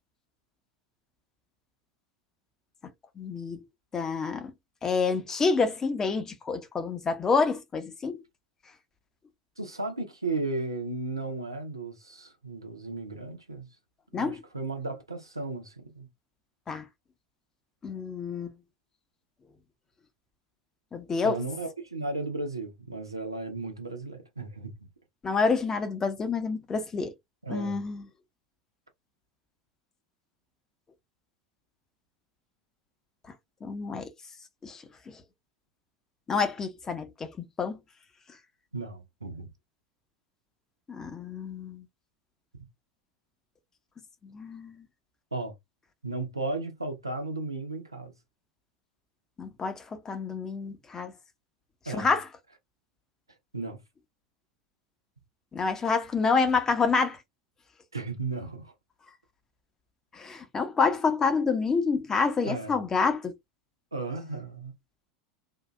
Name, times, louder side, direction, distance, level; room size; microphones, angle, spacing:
voice 1, 3.2-3.6 3.9-4.5 4.8-8.2 14.1-14.4 16.7-16.8 17.8-18.5 20.9-21.4 25.2-27.1 27.5-28.0 33.6-34.1 34.6-34.8 36.3-37.8 40.9-41.8 44.2-44.8 49.4-51.1 51.9-52.2 55.5-57.2 60.2-63.3, left 4 dB, 20° left, 0.9 m, -28 dB
voice 2, 9.6-13.7 14.1-16.1 21.2-24.7 27.4-27.8 38.7-39.5 45.3-45.6 46.0-48.1 51.9-52.1 53.5-53.8 57.9-58.7 62.4-63.1 63.9-64.7, right 3 dB, 90° right, 0.9 m, -35 dB
3.6 x 2.6 x 2.4 m
figure-of-eight pair, 80°, 2 cm